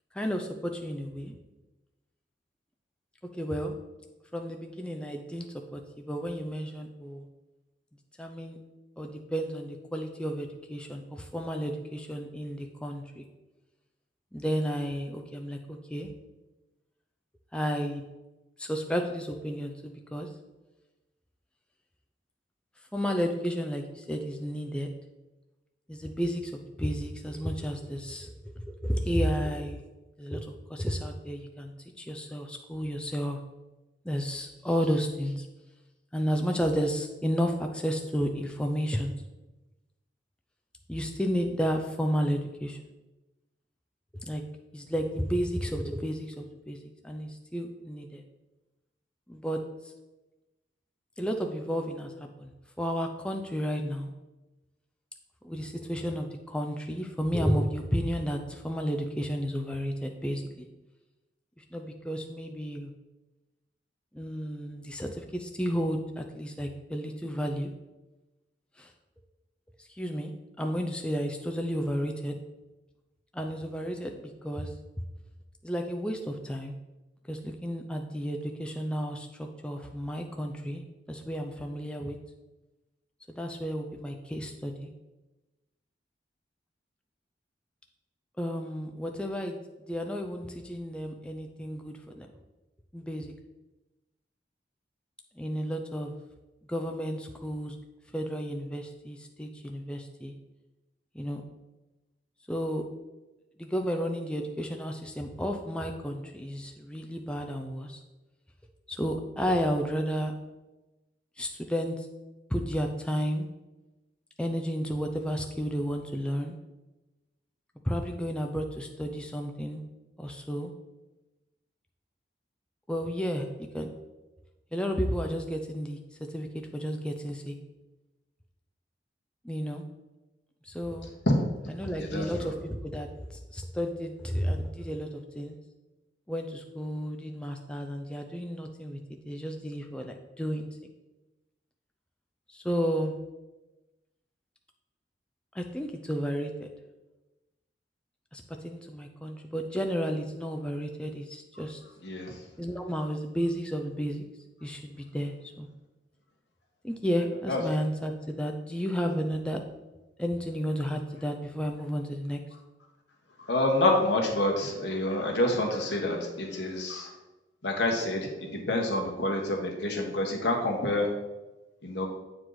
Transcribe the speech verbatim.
kind of support you in a way. Okay, well, from the beginning, I didn't support you, but when you mentioned, oh, determine or depends on the quality of education or formal education in the country, then I, okay, I'm like, okay, I subscribe to this opinion too because formal education, like you said, is needed. It's the basics of the basics as much as this A I. There's a lot of courses out there you can teach yourself, school yourself. There's all those things. And as much as there's enough access to information, you still need that formal education. Like it's like the basics of the basics of the basics, and it's still needed. But a lot of evolving has happened for our country right now. With the situation of the country, for me, I'm of the opinion that formal education is overrated, basically. If not because maybe mm, the certificates still hold at least like a little value. Excuse me, I'm going to say that it's totally overrated. And it's overrated because it's like a waste of time. Because looking at the educational structure of my country, that's where I'm familiar with. So that's where will be my case study. Um, whatever it, they are not even teaching them anything good for them. Basic in a lot of government schools, federal university, state university, you know. So the government running the educational system of my country is really bad and worse. So I, I would rather students put their time, energy into whatever skill they want to learn. Or probably going abroad to study something or so. Well, yeah, you can. A lot of people are just getting the certificate for just getting sick, you know. So I know like a lot of people that studied and did a lot of things, went to school, did masters, and they are doing nothing with it. They just did it for like doing things. So I think it's overrated as pertaining to my country, but generally it's not overrated. It's just it's normal. It's the basics of the basics. It should be there. So I think yeah, that's my That's answer to that. Do you have another anything you want to add to that before I move on to the next? um not much, but uh, you know, I just want to say that it is, like I said, it depends on the quality of education because you can't compare, you know,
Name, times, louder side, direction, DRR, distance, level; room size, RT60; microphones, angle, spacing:
voice 1, 0.1-1.3 3.3-3.8 4.3-5.5 5.7-5.8 6.1-7.3 8.2-8.6 9.0-13.3 14.3-16.1 17.5-18.0 18.6-20.3 22.9-24.9 25.9-29.8 30.2-33.4 34.0-35.5 36.1-39.1 40.9-42.8 44.2-44.4 44.7-46.8 47.0-48.2 49.3-49.6 51.2-52.1 52.4-52.5 52.8-54.1 55.4-60.7 61.6-62.9 64.1-67.7 68.8-68.9 69.9-70.3 70.6-72.4 73.3-74.7 75.6-76.7 77.3-82.2 83.4-84.9 88.4-89.6 89.9-92.3 92.9-93.3 95.3-96.1 96.7-97.8 98.1-100.3 101.1-101.4 102.5-102.8 103.6-108.0 108.9-110.3 111.4-112.1 112.5-113.5 114.4-116.6 117.8-119.8 120.2-120.7 122.9-123.5 123.7-123.9 124.7-126.0 126.3-126.5 126.7-127.5 129.4-129.8 130.6-131.1 131.7-135.6 136.3-139.0 139.2-140.7 142.5-143.1 145.5-146.7 148.3-151.8 152.6-154.2 154.6-155.7 156.8-159.6 160.2-162.4, equal, 5° left, 3 dB, 0.5 m, -32 dB
voice 2, 132.0-132.5 152.0-152.4 157.5-157.6 163.4-167.1 167.6-171.1 171.8-172.1, left 1 dB, 75° left, 1 dB, 1.4 m, -27 dB
7.9 x 4.8 x 3.9 m, 1.1 s
head